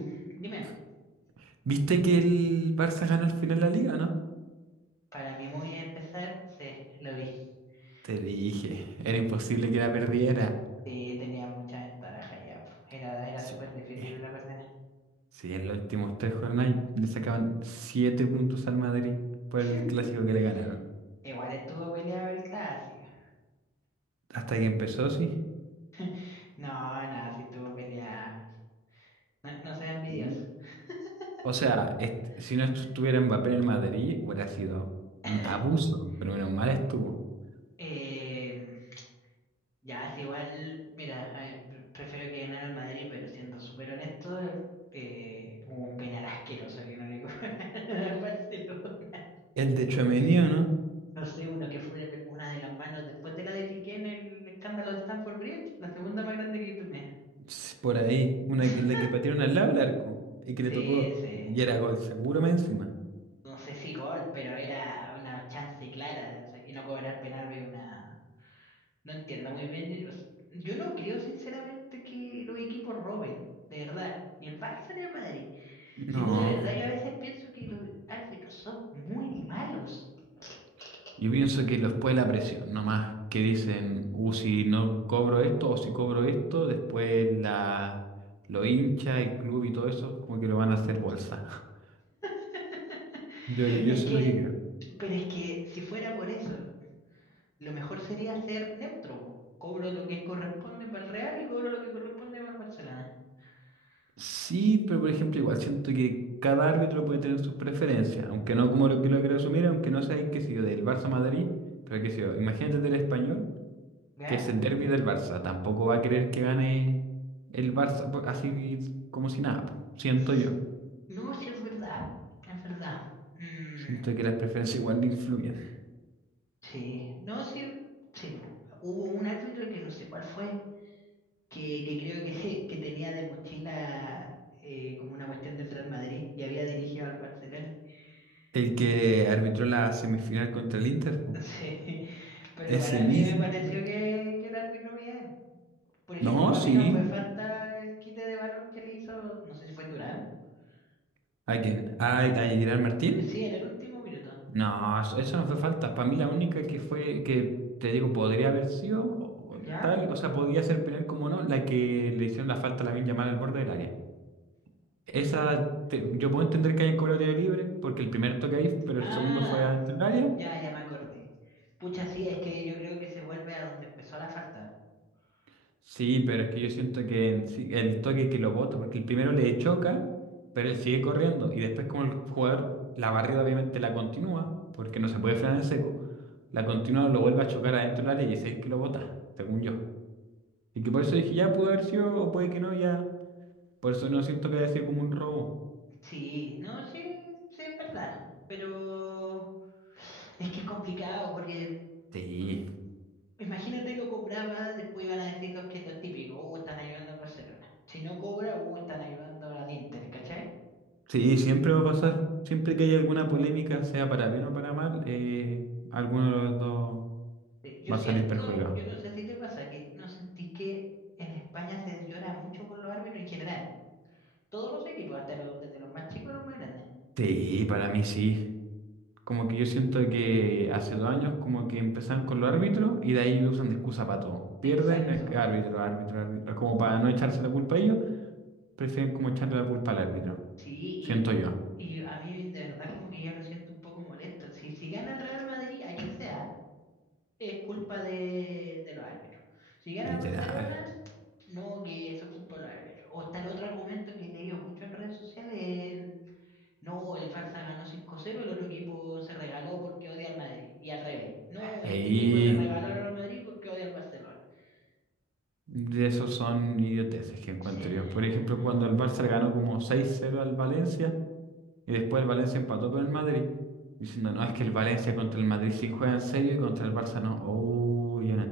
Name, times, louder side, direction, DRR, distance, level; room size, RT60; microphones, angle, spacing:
voice 1, 0.4-0.7 5.1-7.4 7.7-8.1 10.8-14.7 19.6-19.9 20.6-20.7 21.2-23.2 25.9-28.4 28.9-29.1 29.4-31.5 32.3-32.9 35.2-35.7 37.8-39.0 39.8-44.6 44.9-48.8 50.2-50.4 51.1-57.1 58.6-59.1 60.7-61.5 63.4-70.2 70.5-73.4 73.7-74.1 74.4-80.0 80.4-80.9 92.2-93.0 93.3-94.3 95.0-96.6 97.1-97.2 97.6-99.3 99.6-103.1 103.4-104.0 114.2-114.4 120.2-120.5 121.1-122.0 122.4-123.1 123.4-124.0 126.6-127.8 128.1-128.5 128.8-130.5 130.8-130.9 131.5-134.3 134.6-138.5 141.3-145.6 146.1-150.2 153.2-154.4 156.2-156.4 159.5-159.9 165.1-165.4 169.0-169.7 170.4-174.7 196.0-199.4 199.9-201.7 202.4-202.5 203.4-207.6 207.9-210.5 217.6-220.8 221.2-223.7 224.5-226.8 234.8-235.3 240.6-241.4 241.8-246.5 247.4-251.0 251.5-256.2 256.5-264.3 264.6-264.7 267.6-268.8, equal, 15° left, -4 dB, 0.9 m, -38 dB
voice 2, 1.7-4.1 8.0-10.5 14.0-14.1 15.4-19.1 19.5-20.8 24.3-25.3 30.2-30.4 31.4-32.1 32.4-34.8 35.3-37.1 49.6-50.7 57.5-60.1 60.4-61.1 61.5-62.9 76.1-76.6 81.2-88.0 88.5-91.6 93.5-94.5 104.2-106.1 106.4-111.5 111.9-113.4 114.3-117.0 117.5-118.9 119.1-119.6 120.0-120.5 123.9-125.7 138.5-141.3 142.7-143.7 146.2-147.0 151.5-153.2 154.5-157.5 157.8-163.9 165.1-165.6 165.9-170.3 175.9-180.0 180.6-182.7 183.0-184.5 184.8-185.9 186.5-189.1 189.4-189.8 190.8-193.1 193.8-195.5 202.1-202.6 211.1-212.2 212.5-215.6 215.9-217.0 217.9-218.7 227.2-228.4 229.3-238.0 238.8-240.4 241.1-241.5 250.1-250.7 261.6-262.6 265.7-271.1 271.9-273.5 274.0-278.5, right 3 dB, 90° right, 7 dB, 0.4 m, -27 dB
4.8 x 3.1 x 2.7 m, 1.2 s
head